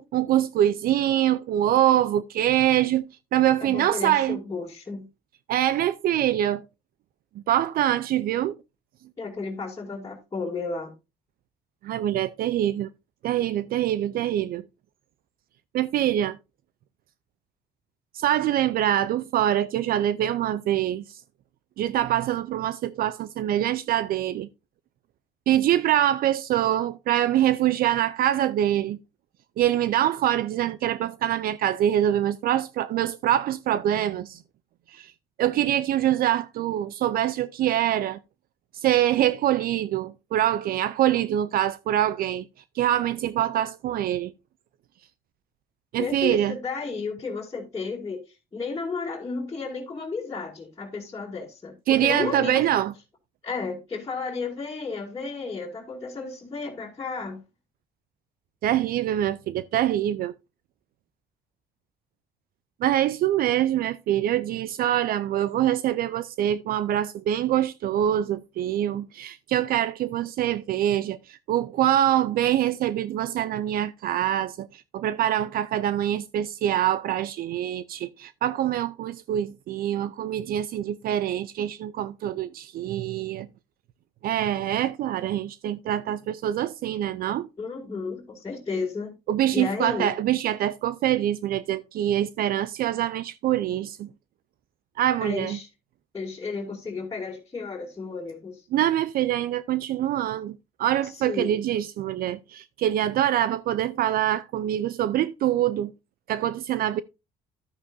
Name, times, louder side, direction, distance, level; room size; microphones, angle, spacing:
voice 1, 0.0-3.0 3.3-4.4 5.5-6.7 7.5-8.6 11.8-12.9 13.2-14.6 15.7-16.4 18.1-21.2 21.8-24.5 25.5-29.0 29.6-34.4 34.9-35.1 35.4-38.2 38.7-42.5 42.8-44.3 45.9-46.5 51.9-52.9 58.6-60.3 62.8-83.5 84.2-87.5 89.3-94.1 95.0-95.6 98.7-105.9 106.3-107.0, right 12 dB, 60° right, 0.5 m, -24 dB
voice 2, 3.6-5.1 9.2-10.9 46.0-52.6 53.4-57.4 87.6-89.1 89.5-90.1 95.2-95.7 96.1-98.6 101.0-101.6, left 4 dB, 20° left, 2.5 m, -33 dB
11.5 x 8.2 x 2.6 m
cardioid pair, 110°, 17 cm